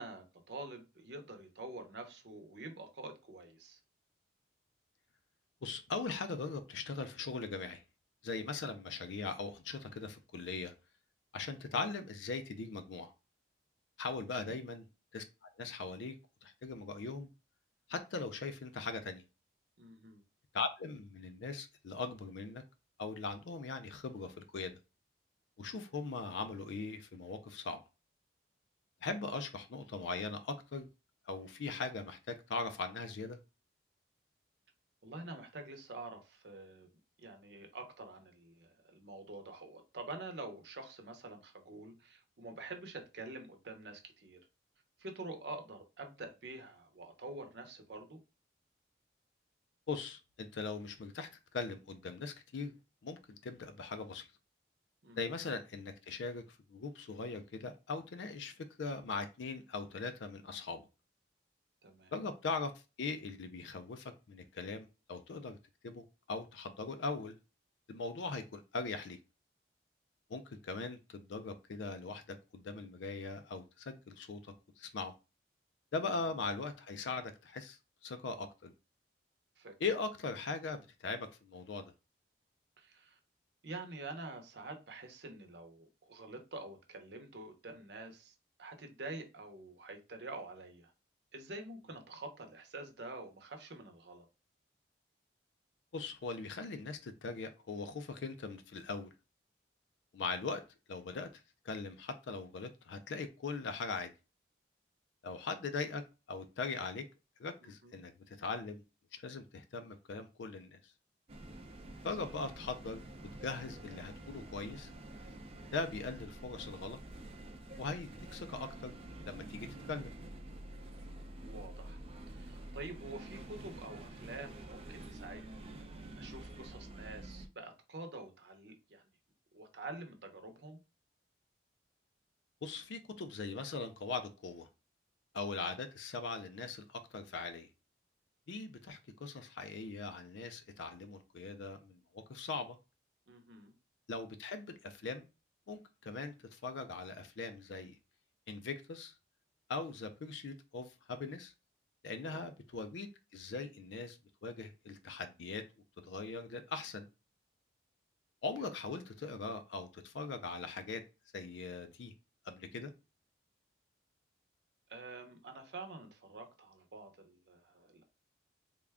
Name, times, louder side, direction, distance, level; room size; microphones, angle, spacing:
voice 1, 0.0-3.8 14.3-14.4 19.8-20.2 35.0-36.9 37.2-44.4 45.0-48.2 55.0-55.2 61.8-62.3 76.0-76.1 79.6-79.7 82.8-83.2 83.6-90.9 91.3-94.3 107.6-108.0 121.4-122.0 122.3-129.0 129.5-130.8 143.3-143.7 152.0-152.5 158.6-158.7 164.9-168.0, right 2 dB, 70° right, 0.8 m, -47 dB
voice 2, 5.6-7.8 8.2-10.7 11.3-13.1 14.0-14.8 15.1-15.2 15.6-16.2 16.4-17.3 17.9-19.2 20.5-22.6 23.0-24.7 25.6-27.8 29.0-30.9 31.3-33.4 49.9-51.3 51.5-52.8 53.0-54.3 55.2-60.9 62.1-62.7 63.0-65.6 65.8-67.3 67.9-69.2 70.3-75.1 75.9-78.7 79.8-81.9 95.9-99.1 100.1-100.6 100.9-101.3 101.6-104.1 105.2-106.0 106.3-107.0 107.4-108.8 109.1-110.8 112.0-113.0 113.4-114.9 115.7-117.0 117.8-119.0 119.3-120.1 132.6-134.7 135.3-137.7 138.5-142.8 144.1-145.3 145.7-148.0 148.5-149.1 149.7-151.5 152.0-153.1 153.3-155.6 156.1-157.1 158.4-161.0 161.3-162.1 162.5-162.9, left 4 dB, 85° left, 0.4 m, -40 dB
sound 1, 111.3-127.5, right 1 dB, 30° right, 0.5 m, -48 dB
3.6 x 2.2 x 3.4 m
head